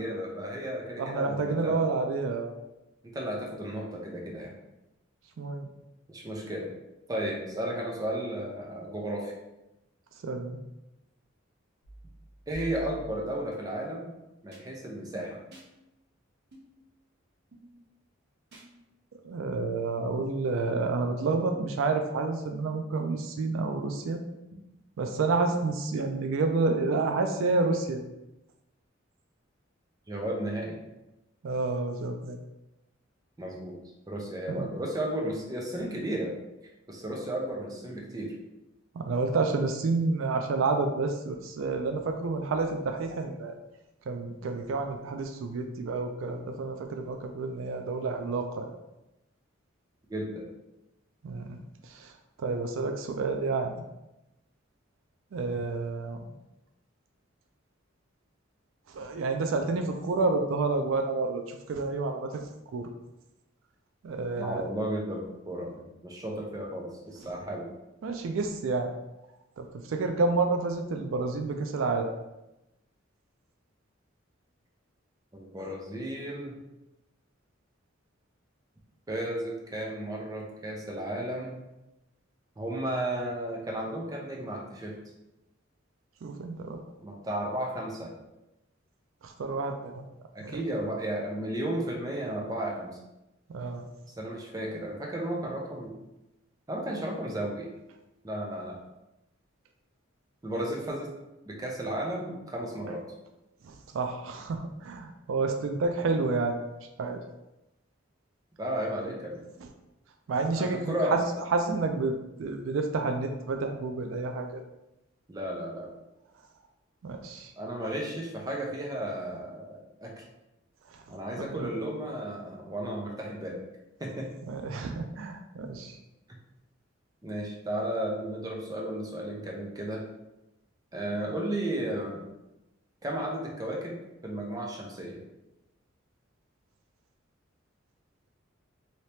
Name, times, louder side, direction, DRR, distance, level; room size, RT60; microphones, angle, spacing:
voice 1, 0.0-1.8 3.0-4.5 6.1-6.7 7.1-9.3 12.5-14.1 14.4-15.4 30.1-30.8 33.4-33.8 34.1-36.3 36.9-38.3 50.1-50.5 64.4-67.7 75.3-76.6 79.1-81.6 82.6-85.0 87.0-88.1 90.3-92.9 94.2-96.0 96.7-97.7 98.2-98.8 100.4-101.1 101.5-103.0 108.6-109.5 110.6-111.2 115.3-115.9 117.6-120.2 121.1-123.6 124.0-124.3 127.2-130.0 130.9-132.2 133.0-135.2, right 1 dB, 20° right, -1 dB, 0.6 m, -34 dB
voice 2, 1.0-2.5 5.4-5.7 10.2-10.6 19.2-24.2 25.0-28.0 31.4-32.4 34.5-34.7 38.9-43.5 44.1-48.7 51.2-51.6 51.9-52.1 52.4-53.7 55.3-56.3 58.9-62.4 62.7-62.9 64.0-64.6 68.0-68.9 69.6-72.1 86.2-86.8 89.2-90.1 90.4-90.6 93.5-93.9 103.6-106.6 107.0-107.2 110.3-114.6 117.0-117.5 121.1-121.7 124.5-126.0, right 3 dB, 75° right, 5 dB, 0.4 m, -29 dB
sound 1, 11.8-13.5 14.5-14.6 15.5-15.7 16.5-16.7 17.5-17.7 18.5-18.7 19.5-19.7 20.5-20.6 21.5-21.8 22.5-22.9 23.5-23.9 24.5-24.6 25.5-25.6 26.5-26.6, right 1 dB, 55° right, 0.8 m, -47 dB
2.8 x 2.8 x 3.3 m, 0.94 s
head